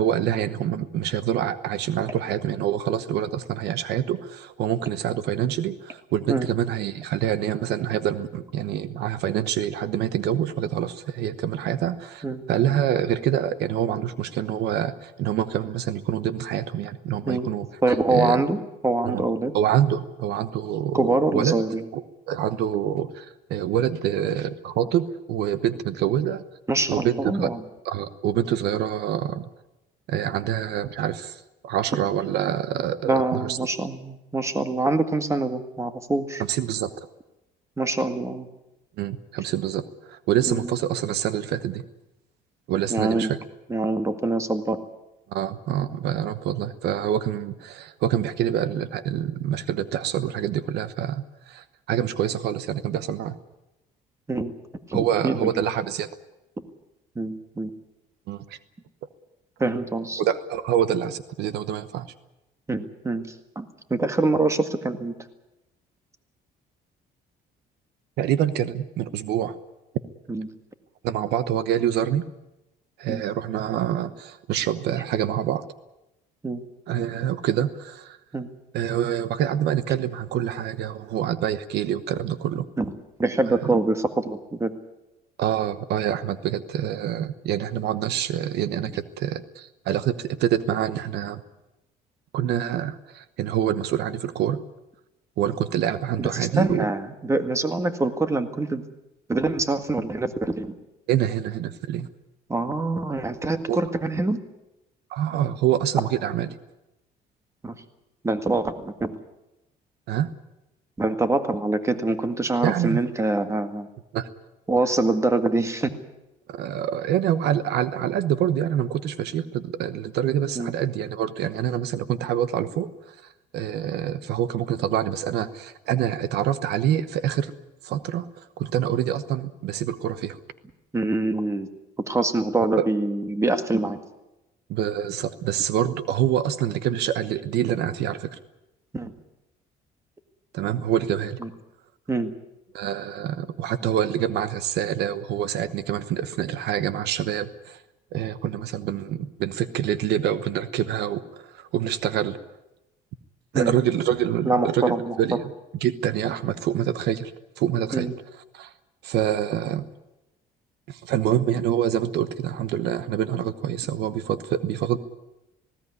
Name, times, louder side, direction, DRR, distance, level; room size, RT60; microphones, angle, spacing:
voice 1, 0.0-17.7 18.1-18.4 19.1-19.2 19.5-21.6 21.9-26.4 26.9-27.5 27.8-29.4 30.1-33.6 36.5-36.9 39.0-41.8 42.7-43.4 45.3-53.4 54.9-56.1 58.3-58.6 60.2-62.1 68.2-69.5 71.0-72.2 73.0-75.6 76.9-78.2 78.7-82.6 83.5-83.6 85.4-91.4 92.3-94.6 95.4-96.9 101.1-102.1 103.7-103.8 105.1-106.6 110.1-110.3 112.6-113.0 114.1-114.3 116.5-123.1 123.5-127.5 127.8-130.4 132.8-132.9 134.7-138.4 140.5-141.4 142.7-147.8 148.1-152.4 153.5-155.5 155.8-158.1 158.5-158.7 159.0-159.9 160.9-165.0, right 10 dB, 80° right, 14 dB, 1.0 m, -26 dB
voice 2, 17.8-19.5 20.9-21.8 26.7-27.6 33.1-36.4 37.8-38.5 40.5-40.7 42.9-43.3 43.7-44.8 54.3-54.5 54.9-55.6 57.2-57.7 59.6-60.2 62.7-63.3 63.6-65.2 70.3-70.5 73.1-73.2 76.4-76.6 78.3-78.5 82.8-82.9 83.2-84.7 96.2-96.3 96.6-98.8 99.3-100.7 102.5-104.4 107.6-107.8 108.2-109.2 111.0-113.9 114.7-115.9 120.6-120.7 130.9-131.7 132.0-134.0 138.9-139.1 141.4-141.5 142.1-142.3 153.5-153.8 154.5-155.2 157.9-158.1, right 2 dB, 15° right, 9 dB, 1.8 m, -25 dB
19.5 x 17.0 x 9.7 m, 0.95 s
cardioid pair, 110°, 17 cm